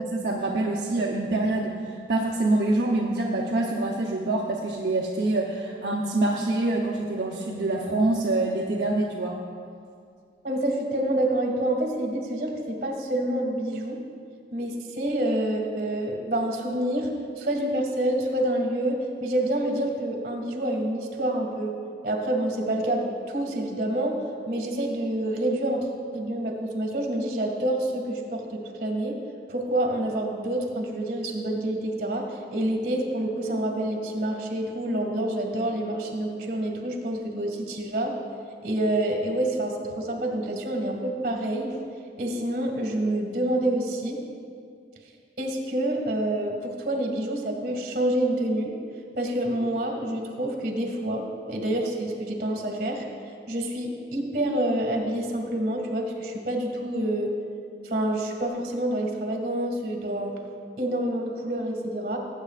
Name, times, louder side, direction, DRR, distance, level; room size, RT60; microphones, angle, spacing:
voice 1, 0.2-1.8 2.1-9.4, right 2 dB, 75° right, -3 dB, 0.8 m, -25 dB
voice 2, 10.4-14.0 14.5-17.1 17.4-21.7 22.0-24.2 24.5-25.9 26.1-29.2 29.5-38.1 38.6-41.7 42.2-44.2 45.4-48.7 49.2-53.0 53.5-57.3 57.8-60.3 60.8-62.2, right 1 dB, 50° right, 1 dB, 2.0 m, -27 dB
19.0 x 8.4 x 2.4 m, 2.3 s
head